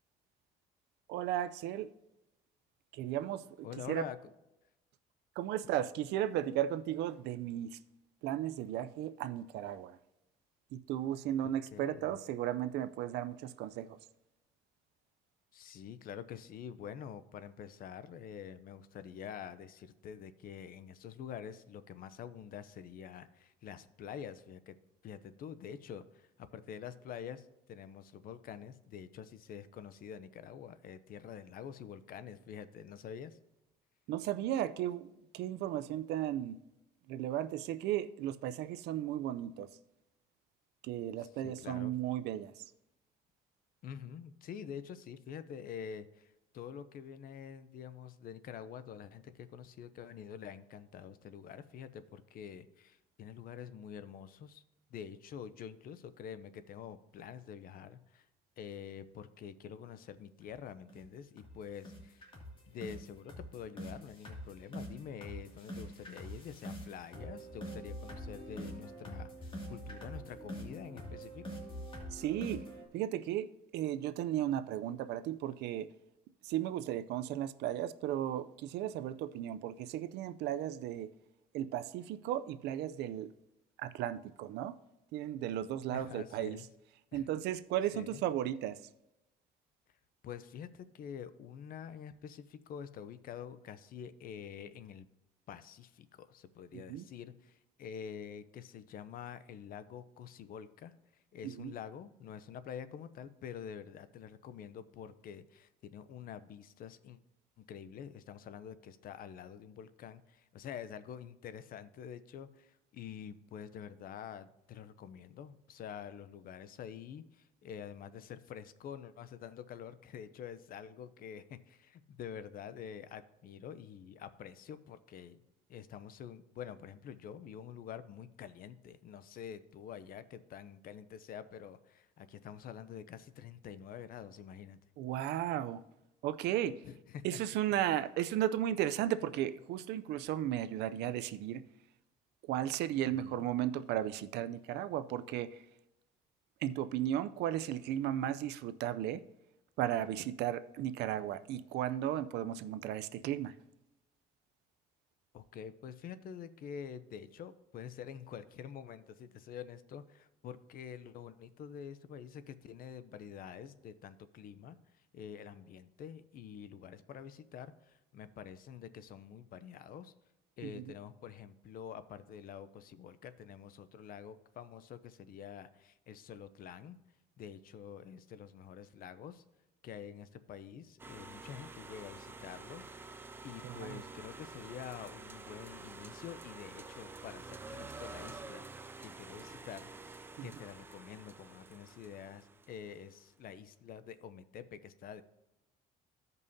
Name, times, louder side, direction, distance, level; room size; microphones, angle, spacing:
voice 1, 1.1-1.9 2.9-4.0 5.4-7.8 8.2-10.0 10.7-14.0 34.1-36.6 37.1-39.7 40.8-42.6 72.1-72.6 72.9-73.5 73.7-75.9 76.4-81.1 81.5-83.3 83.8-84.7 85.1-86.6 87.1-88.8 96.7-97.1 101.4-101.7 135.0-135.8 136.2-136.8 137.2-141.6 142.5-145.6 146.6-149.2 149.8-153.5 170.6-170.9 183.6-184.0 190.4-190.6, right 12 dB, 80° right, 0.5 m, -35 dB
voice 2, 3.6-4.3 11.7-12.2 15.5-24.8 25.0-33.4 41.2-41.9 43.8-54.6 54.9-58.3 58.6-62.3 62.7-71.6 85.9-86.7 87.1-87.3 87.9-88.2 90.2-95.0 95.5-107.2 107.6-125.4 125.7-134.8 136.8-137.4 143.1-143.5 155.3-170.1 170.6-177.0 177.4-179.4 179.8-183.1 183.4-190.1 190.4-195.2, left 8 dB, 60° left, 0.6 m, -47 dB
sound 1, 60.4-60.5 60.9-61.1 61.4-61.5 61.9-72.9, equal, 30° left, 2.4 m, -45 dB
sound 2, 181.0-193.0, right 3 dB, 15° right, 0.4 m, -49 dB
15.5 x 5.4 x 2.7 m
cardioid pair, 110°, 17 cm